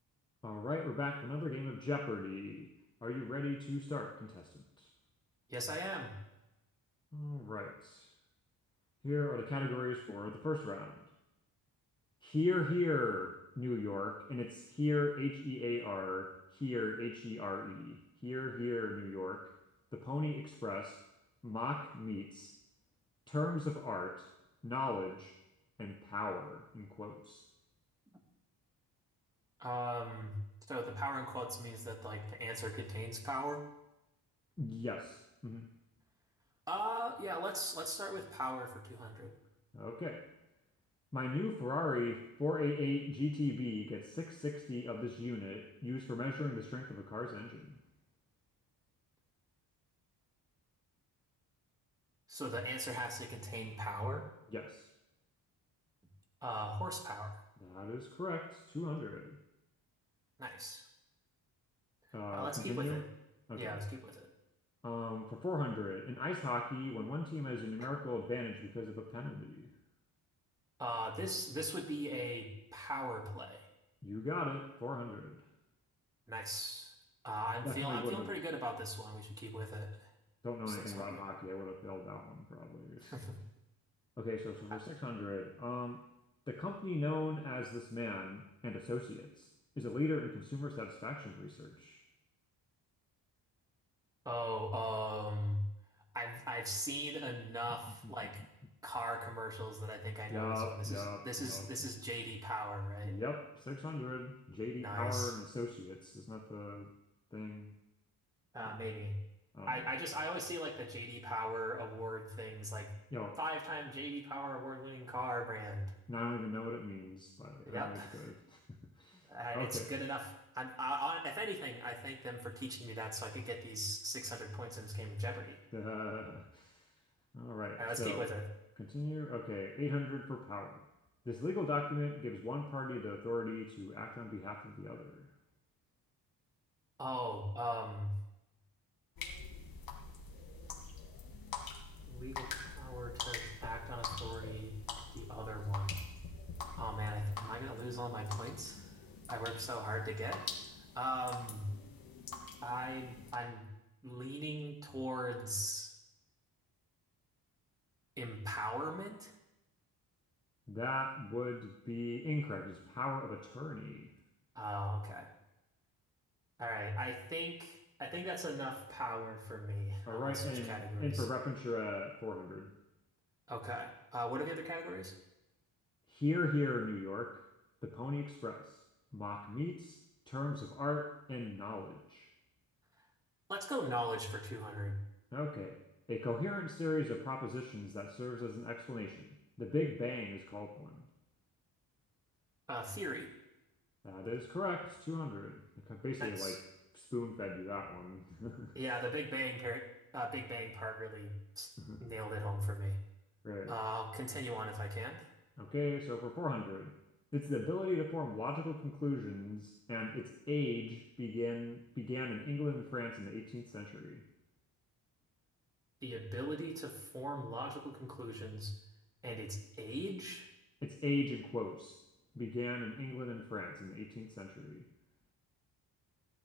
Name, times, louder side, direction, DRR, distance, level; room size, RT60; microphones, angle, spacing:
voice 1, 0.4-2.7 3.0-4.9 7.1-8.1 9.0-11.0 12.2-19.5 19.9-21.0 21.4-22.5 23.3-24.3 24.6-25.3 25.8-27.4 34.6-35.7 39.7-40.2 41.1-47.7 54.5-54.9 57.6-59.4 62.1-63.0 63.5-63.8 64.8-69.7 74.0-75.4 77.6-78.3 80.4-83.2 84.2-86.0 86.5-89.5 89.8-92.0 100.3-101.7 103.0-106.9 107.3-107.7 109.5-109.7 113.1-113.4 116.1-119.2 119.5-119.9 125.7-126.8 127.3-128.2 128.8-130.8 131.3-135.3 160.7-164.1 170.1-172.7 176.1-177.4 177.8-178.8 179.1-180.0 180.3-182.3 185.3-185.8 186.1-191.0 194.0-196.6 196.9-198.7 201.9-202.0 203.4-203.7 205.6-206.9 207.3-214.2 220.8-222.0 222.3-224.8, left 2 dB, 10° left, 3 dB, 1.0 m, -39 dB
voice 2, 5.5-6.1 28.1-28.2 29.6-30.4 30.7-33.6 36.7-39.3 52.3-54.3 56.4-57.4 60.4-60.9 62.3-63.1 63.6-64.3 67.8-67.9 70.8-73.7 76.3-76.9 77.2-80.1 80.6-81.3 83.0-83.4 84.7-84.8 94.3-95.6 96.1-98.4 98.8-103.1 104.8-105.4 108.5-109.2 109.7-112.9 113.4-116.0 117.6-118.3 119.2-125.6 127.8-128.5 137.0-138.2 142.1-146.0 146.8-149.0 149.3-151.7 152.6-153.6 154.0-155.9 158.2-159.3 164.6-165.3 166.6-171.3 173.5-175.2 183.5-185.0 192.7-193.3 196.2-196.6 198.7-199.9 200.1-201.7 202.0-203.0 203.7-205.3 216.0-218.8 219.2-220.5, equal, 10° right, 3 dB, 1.9 m, -40 dB
sound 1, 139.2-153.3, left 5 dB, 55° left, 1.8 m, -46 dB
16.0 x 12.0 x 3.3 m, 0.90 s
cardioid pair, 110°, 42 cm